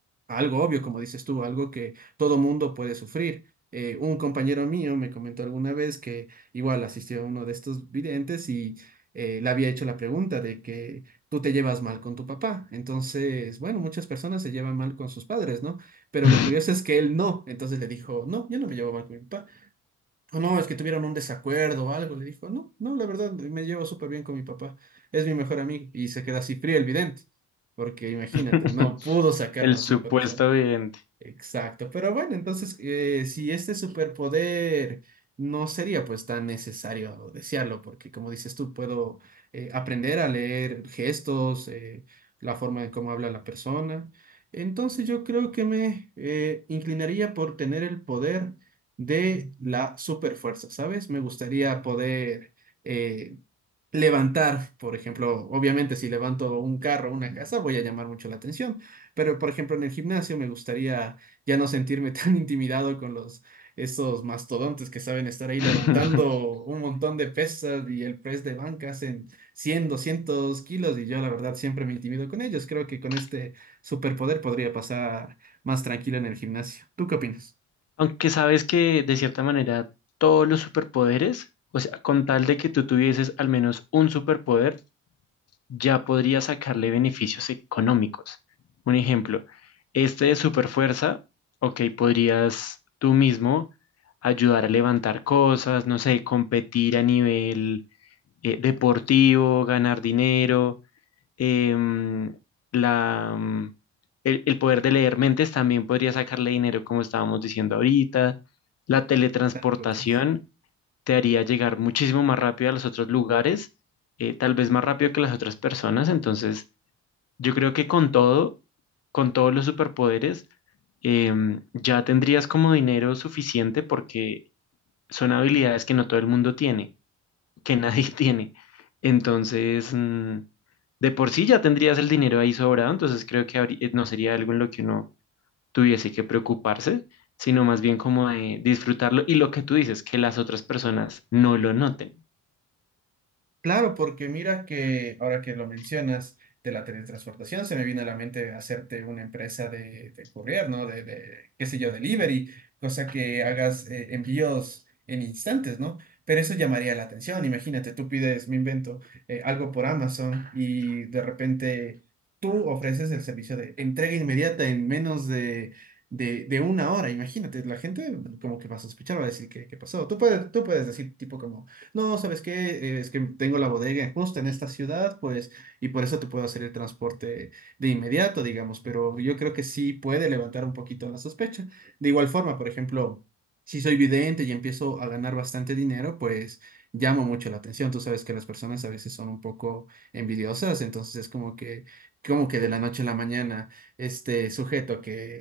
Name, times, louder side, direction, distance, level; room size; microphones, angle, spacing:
voice 1, 0.3-3.4 3.7-11.0 11.3-19.4 20.3-24.7 25.1-27.2 27.8-30.4 31.2-35.0 35.4-48.6 49.0-52.5 52.8-53.4 53.9-77.5 143.6-146.3 146.6-154.8 155.1-162.0 162.4-183.2 183.7-195.4, right 4 dB, 30° right, 1.0 m, -28 dB
voice 2, 28.3-28.7 29.0-29.1 29.6-30.9 65.6-66.2 78.0-79.8 80.2-81.4 81.7-84.8 85.7-88.4 88.9-89.4 89.9-91.2 91.6-92.8 93.0-93.6 94.2-97.8 98.4-100.7 101.4-102.3 102.7-103.7 104.2-108.3 108.9-110.4 111.1-113.7 114.2-116.6 117.4-118.5 119.1-120.4 121.0-124.4 125.1-126.9 127.6-128.5 129.0-130.4 131.0-135.0 135.7-137.0 137.4-142.1, left 9 dB, 55° left, 1.0 m, -22 dB
6.3 x 4.3 x 5.2 m
cardioid pair, 90°, 30 cm